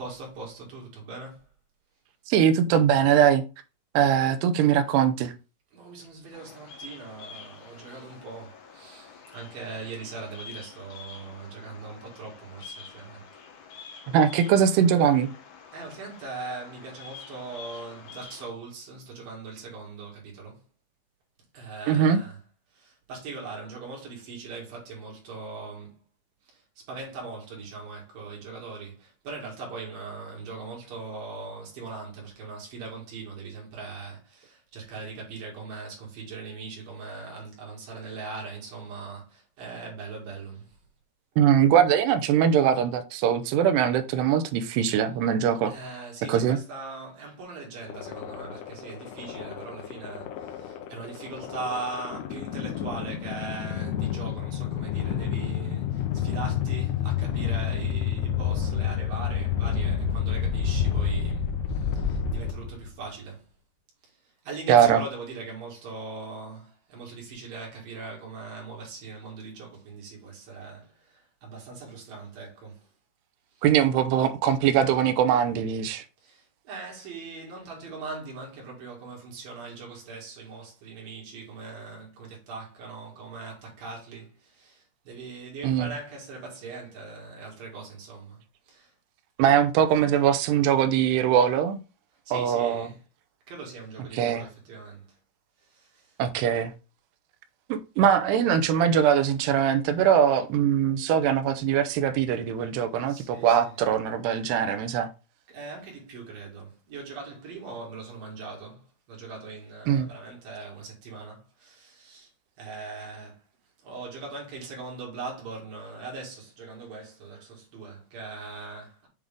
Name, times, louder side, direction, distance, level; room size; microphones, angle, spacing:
voice 1, 0.0-1.4 5.7-13.2 15.7-20.6 21.5-22.4 22.7-26.0 26.4-40.8 45.7-63.5 64.0-72.9 73.5-73.7 76.2-88.4 88.7-88.9 92.3-93.0 93.5-95.2 95.6-96.2 103.1-103.8 105.5-112.3 112.6-113.4 113.8-119.1, right 4 dB, 60° right, 3.6 m, -40 dB
voice 2, 2.3-3.4 3.9-5.3 14.1-15.3 21.9-22.2 41.4-45.7 46.3-46.6 64.7-65.0 73.6-76.0 85.6-85.9 89.4-91.8 92.3-92.9 94.1-94.5 96.2-96.7 97.7-105.1 109.9-110.1, right 9 dB, 85° right, 2.7 m, -22 dB
Bird vocalization bird call bird song, 6.3-18.5, left 5 dB, 70° left, 1.9 m, -47 dB
sound 1, 47.9-63.0, left 8 dB, 90° left, 2.9 m, -29 dB
7.8 x 3.5 x 3.7 m
omnidirectional pair, 4.7 m